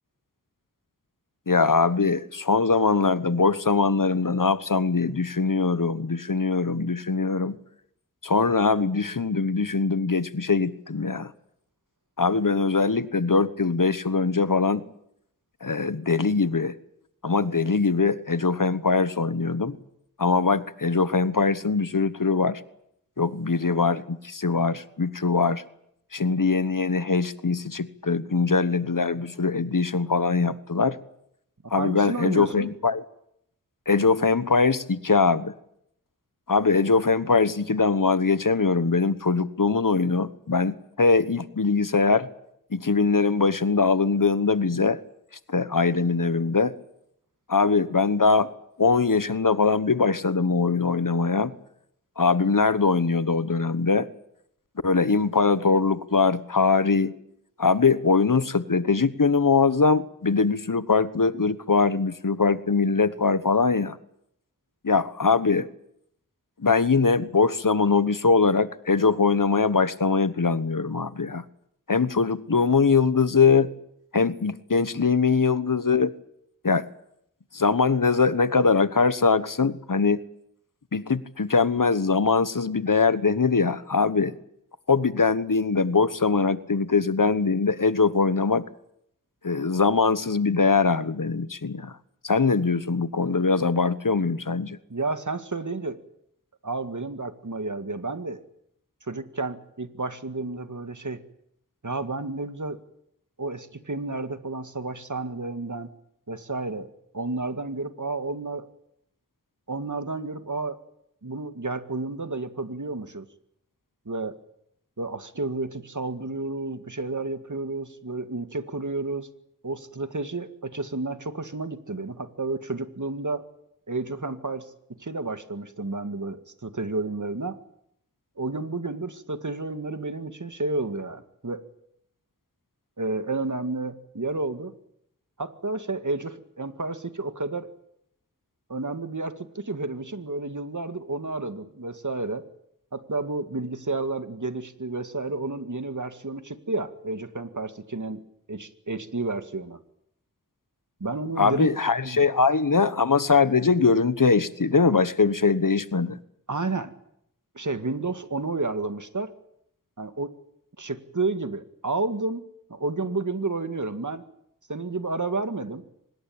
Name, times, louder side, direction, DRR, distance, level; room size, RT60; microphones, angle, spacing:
voice 1, 1.5-7.6 8.2-11.3 12.2-14.8 15.6-16.7 17.2-19.8 20.2-22.6 23.2-25.6 26.1-31.0 31.7-33.0 33.9-35.5 36.5-42.3 42.7-45.0 45.5-46.7 47.5-48.5 48.8-51.5 52.2-54.1 54.8-57.1 57.6-64.0 64.8-65.7 66.6-71.4 71.9-73.7 74.1-76.1 76.6-76.8 77.5-80.2 80.9-84.3 84.9-88.6 89.4-91.9 92.2-94.8 151.4-156.2, left 4 dB, 65° left, 15 dB, 1.2 m, -22 dB
voice 2, 31.8-32.7 94.9-96.0 96.6-98.4 99.1-101.2 101.8-102.8 103.4-105.9 106.3-108.7 109.7-110.8 111.2-113.3 114.1-114.4 115.0-119.3 119.6-123.4 123.9-124.7 125.0-127.6 128.4-131.7 133.0-134.7 135.4-137.7 138.7-142.5 142.9-148.2 148.5-149.8 151.0-151.7 152.0-152.2 156.5-156.9 157.6-159.3 160.0-160.3 160.8-162.4 162.7-164.2 164.7-165.8, right 3 dB, 60° right, 10 dB, 2.1 m, -31 dB
24.5 x 20.5 x 8.9 m, 0.74 s
wide cardioid pair, 45°, 34 cm